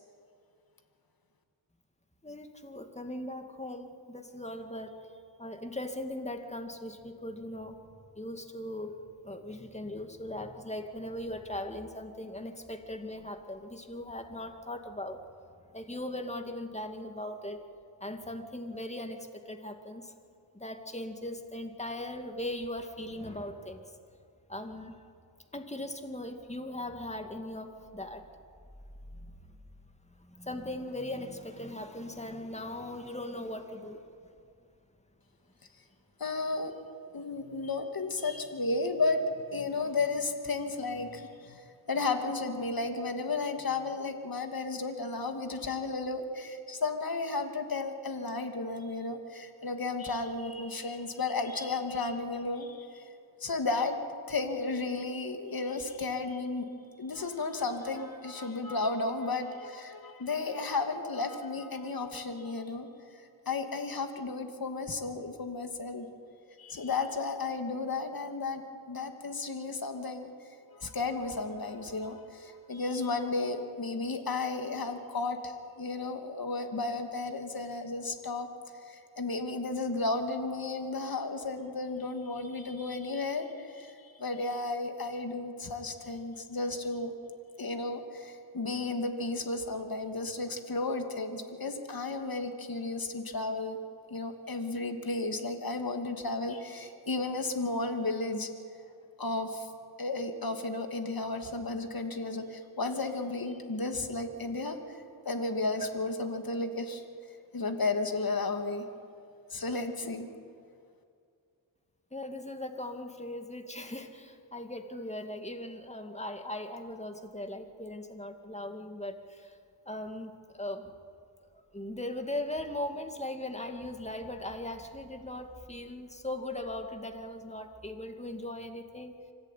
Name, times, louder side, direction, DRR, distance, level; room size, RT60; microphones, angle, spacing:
voice 1, 2.2-7.9 8.1-15.3 15.7-17.7 18.0-20.1 20.5-23.8 24.5-25.1 25.5-28.3 29.1-29.3 30.1-34.1 112.1-119.6 119.9-120.9 121.7-129.2, left 1 dB, 15° left, 5 dB, 2.4 m, -39 dB
voice 2, 36.2-36.7 37.1-53.1 53.4-54.0 54.3-56.7 57.0-66.1 66.6-68.6 68.9-70.3 70.7-78.5 78.9-87.1 87.6-93.8 94.1-98.5 98.8-98.9 99.2-99.7 100.0-107.0 107.5-108.9 109.5-110.3, left 3 dB, 50° left, 5 dB, 2.6 m, -33 dB
25.0 x 16.0 x 9.3 m, 2.4 s
cardioid pair, 60°, 46 cm